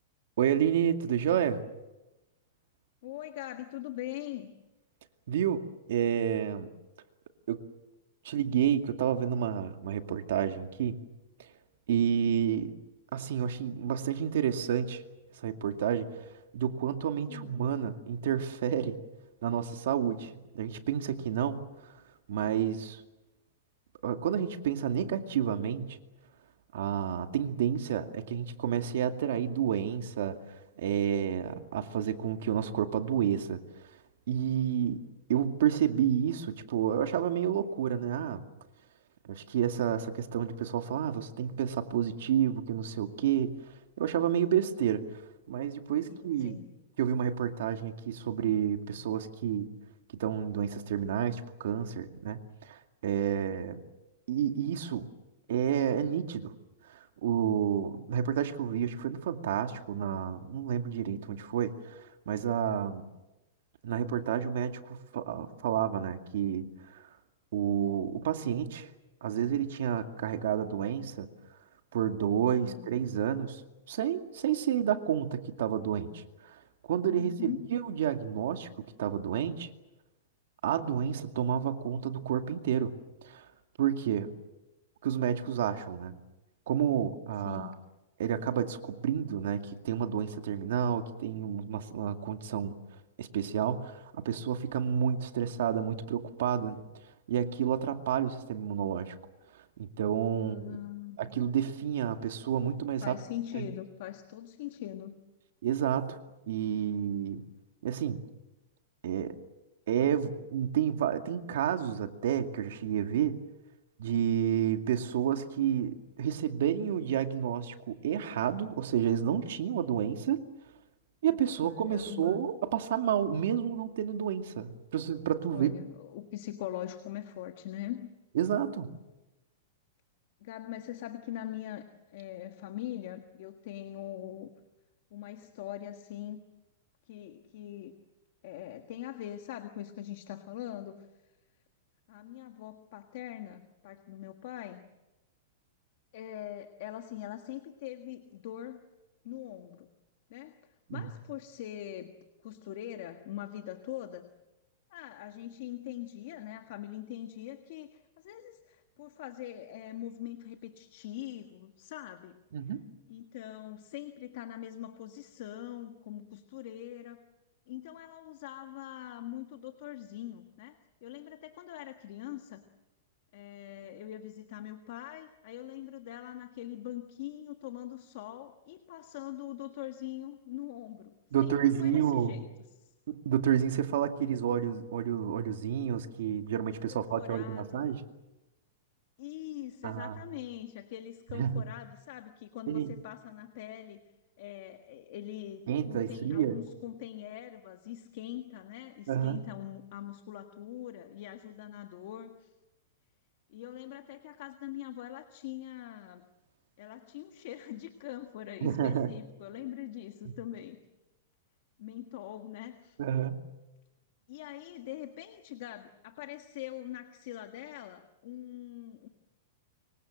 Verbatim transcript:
Oi, Aline, tudo jóia? Oi, Gabi, tudo bem? Viu? É, eu te liguei que eu tava vendo uma, uma reportagem aqui e, assim, eu achei bastante interessante essa reportagem do quanto a mente humana interfere na nossa saúde. A gente pensa que não, mas ah, quando a gente pensa negativamente, a tendência é que a gente comece a atrair doença, é, a fazer com que o nosso corpo adoeça. E eu percebi isso, tipo, eu achava meio loucura, né? Ah, eu acho que essa, essa questão de pessoal falar, ah, você tem que pensar positivo, que não sei o quê, eu achava meio besteira. Mas depois que, Sim. que eu vi uma reportagem aqui sobre pessoas que que estão em doenças terminais, tipo câncer, né? É, e isso é, é nítido. O, na reportagem que eu vi, acho que foi no Fantástico, na, não lembro direito onde foi, mas a, na reportagem, o médico fa- falava, né, que o, o paciente, às vezes ele tinha carregado a doença por dois, Uhum. três anos, sem, sem se dar conta que estava doente. Quando ele recebia Uhum. o diagnóstico que estava doente, a doença tomava conta do corpo inteiro. Por quê? O que os médicos acham, né? Como Sim. ah, ele acaba descobrindo, né, que tem uma doença terminal, que tem uma, uma condição especial, a pessoa fica muito estressada, muito preocupada, e aquilo atrapalha o sistema imunológico. Então, Hum, aquilo definha a pessoa muito mais faz rápido. sentido, faz todo sentido. Exato. E, e assim, É, tem, va- tem casos até que eu já cheguei a ver de pessoas que receberem o diagnóstico errado, ou seja, eles não tinham a doença, e a pessoa Caramba. começou a passar mal, mesmo não tendo doença. Pra, você- pra tu ver. Olha, o psicológico como é forte, né? Exato. Gabi, mas você sabe que na minha eh, família eu tenho uma história assim que, que eh, tem a ver, sabe, com isso que a gente está falando? A minha avó paterna, parte do meu pai, é, ela assim, ela sempre teve dor no ombro, né? Mas Uhum. por ser costureira uma vida toda, a, a gente entendia, né? A família entendia que às vezes por fazer é, movimento repetitivo, sabe? Uhum. Então sempre estar na mesma posição como costureira. Então ela usava muito doutorzinho, né? Eu lembro até quando eu era criança, é, eu ia visitar meu pai, aí eu lembro dela naquele banquinho tomando sol e passando o doutorzinho no ombro. Sempre foi desse jeito. Doutorzinho. Doutorzinho, você fala aqueles óleos, óleo, óleozinhos que geralmente o pessoal fala que é óleo de Canforado. massagem? Isso, Ah. exatamente. Aqueles canforados, sabe? Que quando você Sim. passa na pele, é, ele Entra, contém, esfria. alguns contém ervas, e esquenta, né? Esquenta Aham. um- a musculatura e ajuda na dor. E eu lembro até que a casa da minha avó, ela tinha, ela tinha um cheiro de cânfora específico. Eu lembro disso também. Mentol, né? Aham. E aí, de repente, Gabi, apareceu na axila dela um,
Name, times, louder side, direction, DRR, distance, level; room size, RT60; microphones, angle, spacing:
voice 1, 0.4-1.6 5.3-5.6 5.9-6.7 7.5-7.6 8.2-11.0 11.9-12.7 13.1-15.0 15.4-16.2 16.5-19.0 19.4-21.9 22.3-23.0 24.0-26.0 26.7-30.4 30.8-33.6 34.3-35.0 35.3-38.4 39.2-43.5 44.0-46.6 47.0-49.7 50.1-53.8 54.3-55.1 55.5-56.5 56.9-63.0 63.8-67.1 67.5-68.9 69.2-71.3 71.9-73.6 73.9-76.6 76.9-79.7 80.6-82.9 83.2-83.5 83.8-84.3 85.0-86.2 86.7-87.7 88.2-92.8 93.2-96.9 97.3-99.1 99.8-100.8 101.2-103.2 103.6-103.7 105.6-106.2 106.5-107.4 107.8-108.2 109.0-109.4 109.9-113.4 114.0-120.4 121.2-125.7 128.3-128.9 150.9-151.1 162.5-162.8 181.3-182.4 183.1-188.0 189.8-190.2 191.3-191.6 192.7-192.9 195.7-196.6 199.1-199.4 208.6-209.1 210.2-210.3 213.0-213.4, right 9 dB, 65° right, 6 dB, 2.3 m, -30 dB
voice 2, 3.0-4.5 17.3-17.6 46.1-46.7 72.6-72.9 77.1-77.7 87.4-87.7 100.4-101.2 103.0-105.2 121.6-122.4 125.5-128.1 130.4-134.5 135.1-136.4 137.1-137.9 138.4-141.1 142.1-144.9 146.1-148.8 149.2-149.9 150.3-150.6 150.9-152.1 152.4-154.3 154.9-162.4 163.1-167.2 167.7-172.7 173.3-181.1 181.4-182.9 186.9-187.9 189.2-194.0 194.4-202.5 203.5-206.2 206.8-210.8 211.8-213.0 214.3-219.1, left 13 dB, 50° left, 6 dB, 1.6 m, -42 dB
26.5 x 24.0 x 7.7 m, 1.0 s
supercardioid pair, 170°, 0 cm